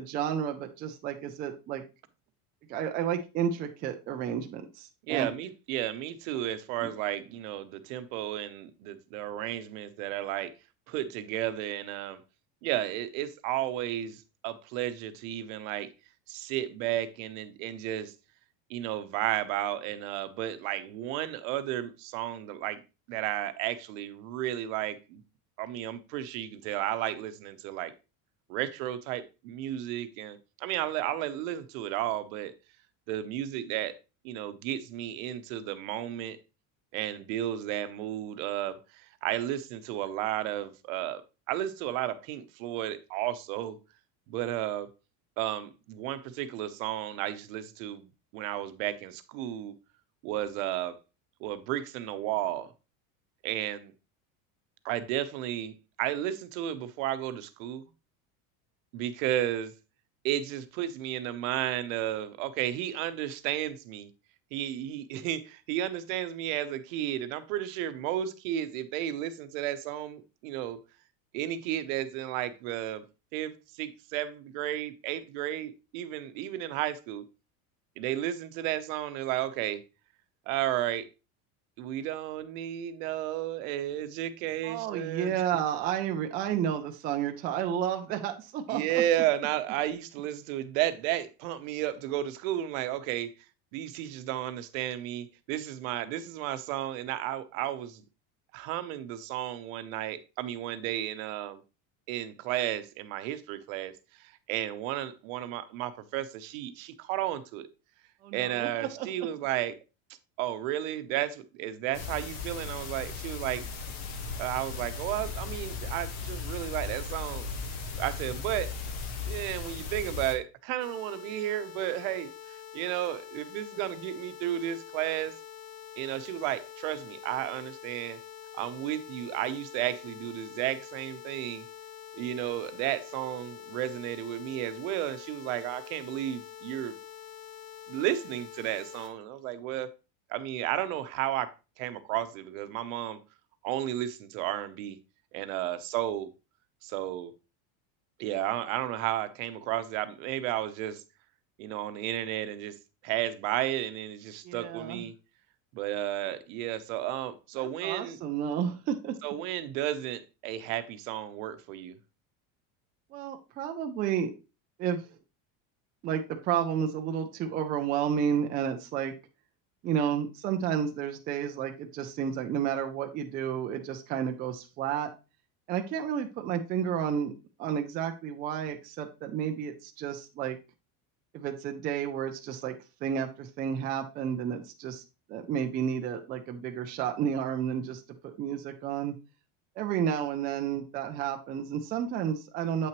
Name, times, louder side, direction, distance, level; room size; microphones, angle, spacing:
voice 1, 0.0-1.8 2.7-5.3 6.8-6.9 84.6-89.0 108.2-109.1 154.4-155.0 157.5-159.2 163.1-164.3 164.8-165.0 166.0-169.1 169.8-175.1 175.7-177.3 177.6-180.6 181.3-182.7 183.0-185.0 185.3-189.1 189.8-192.9, right 8 dB, 20° right, 0.4 m, -31 dB
voice 2, 5.1-10.5 10.9-12.2 12.6-15.9 16.3-18.1 18.7-22.8 23.1-25.2 25.6-27.9 28.5-32.5 33.1-33.9 34.2-36.4 36.9-41.2 41.5-43.8 44.3-44.9 45.4-48.1 48.3-49.7 50.2-51.0 51.4-52.7 53.4-53.9 54.8-57.8 58.9-59.7 60.2-64.1 64.5-70.8 71.3-73.0 73.3-77.2 78.0-79.8 80.5-81.1 81.8-85.4 88.7-93.3 93.7-98.0 98.5-101.6 102.1-103.9 104.2-107.7 108.3-109.7 110.4-113.6 114.4-117.5 118.0-118.7 119.3-125.3 126.0-128.2 128.5-131.7 132.1-136.9 137.9-139.9 140.3-141.5 141.8-143.2 143.6-145.0 145.3-146.3 146.8-147.3 148.2-151.0 151.6-152.7 153.0-155.1 155.7-158.2 159.2-162.0, right 13 dB, 65° right, 0.9 m, -33 dB
sound 1, 111.9-120.3, left 4 dB, 50° left, 1.3 m, -37 dB
sound 2, 120.8-139.1, left 10 dB, 35° left, 1.0 m, -46 dB
7.9 x 5.8 x 3.0 m
cardioid pair, 170°, 43 cm